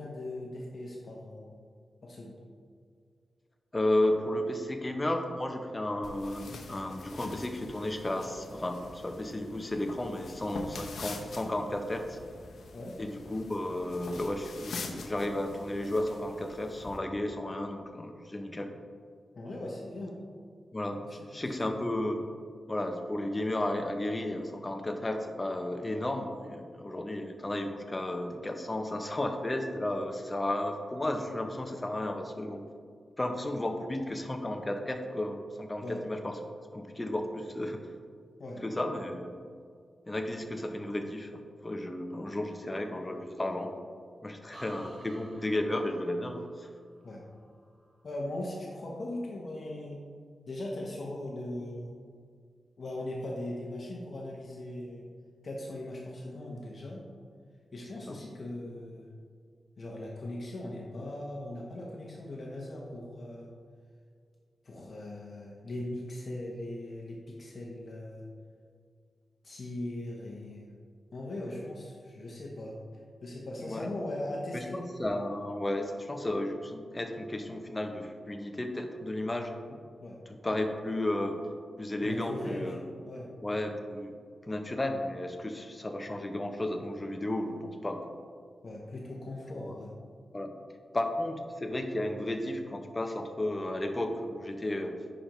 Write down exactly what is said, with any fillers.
de, d'F P S par, par seconde. Euh, pour le P C gamer, moi j'ai pris un, un, du coup un P C qui fait tourner jusqu'à, enfin sur le P C du coup c'est l'écran mais cent quarante-quatre hertz. Ouais. Et du coup euh, ouais, j'arrive à tourner les jeux à cent quarante-quatre hertz sans laguer, sans rien, donc euh, c'est nickel. En vrai ouais c'est bien. Voilà, je sais que c'est un peu, voilà, pour les gamers aguerris, cent quarante-quatre hertz c'est pas euh, énorme. Aujourd'hui, t'en as, ils vont jusqu'à quatre cents, cinq cents F P S. Et là, ça sert à rien. Pour moi, j'ai l'impression que ça sert à rien parce que bon, j'ai l'impression de voir plus vite que cent quarante-quatre hertz, quoi. cent quarante-quatre ouais. images par seconde. C'est compliqué de voir plus euh, ouais. que ça, mais il y en a qui disent que ça fait une vraie diff. Faudrait que je, un jour, j'essaierai quand j'aurai plus d'argent. Moi, j'achèterai un très bon des gamers et je verrai bien. Ouais. Euh, moi aussi, je crois pas du tout. Mais déjà, t'as le sur le. Ouais, on n'est pas des, des machines pour analyser quatre cents images par seconde déjà. Et je pense aussi que genre la connexion, on n'est pas, on n'a pas la connexion de la NASA pour, euh, pour euh, les pixels, les, les pixels euh, tir et en vrai, ouais, je pense, je sais pas, je sais pas Ouais. sincèrement, ouais, à Mais je tester. pense que ça, ouais, ça- je pense que ça va juste être une question au final de fluidité, peut-être, de l'image. Ouais, Tout paraît plus, euh, plus plus élégant, plus, euh, naturel. Ouais, ouais, plus, plus naturel. Mais est-ce que ça va changer grand-chose à ton jeu vidéo? Je pense pas, quoi. ouais, plutôt confort. Ouais, Voilà. Par contre, c'est vrai qu'il y a une vraie diff quand tu passes entre, euh, à l'époque où j'étais, euh,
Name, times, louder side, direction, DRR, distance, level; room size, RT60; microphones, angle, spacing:
voice 1, 0.0-1.6 2.0-2.4 12.7-13.0 19.3-20.2 21.1-21.9 33.5-33.6 35.8-36.0 38.4-38.9 47.0-47.2 48.0-50.0 50.4-51.9 52.8-55.0 55.4-57.1 57.7-59.1 59.8-63.5 64.6-68.3 69.4-70.7 71.1-72.8 73.2-74.8 80.0-80.2 82.0-82.8 83.0-83.6 88.6-89.9, left 1 dB, 45° left, -2 dB, 0.9 m, -39 dB
voice 2, 3.7-12.2 13.0-18.7 20.7-22.2 22.7-32.6 33.2-36.3 36.7-37.8 38.6-39.4 40.1-43.7 44.2-46.7 58.1-58.2 73.6-73.9 74.5-79.5 80.4-81.4 81.8-82.9 83.4-84.1 84.4-88.1 89.5-89.8 90.3-90.5 90.9-95.0, left 1 dB, 20° left, 5 dB, 0.6 m, -33 dB
sound 1, 6.0-17.0, left 3 dB, 80° left, 0.7 m, -45 dB
Inside piano contact mic twang, 44.5-48.3 48.7-49.2, right 1 dB, 45° right, 1.4 m, -54 dB
9.9 x 5.1 x 3.1 m, 2.1 s
wide cardioid pair, 145°, 0 cm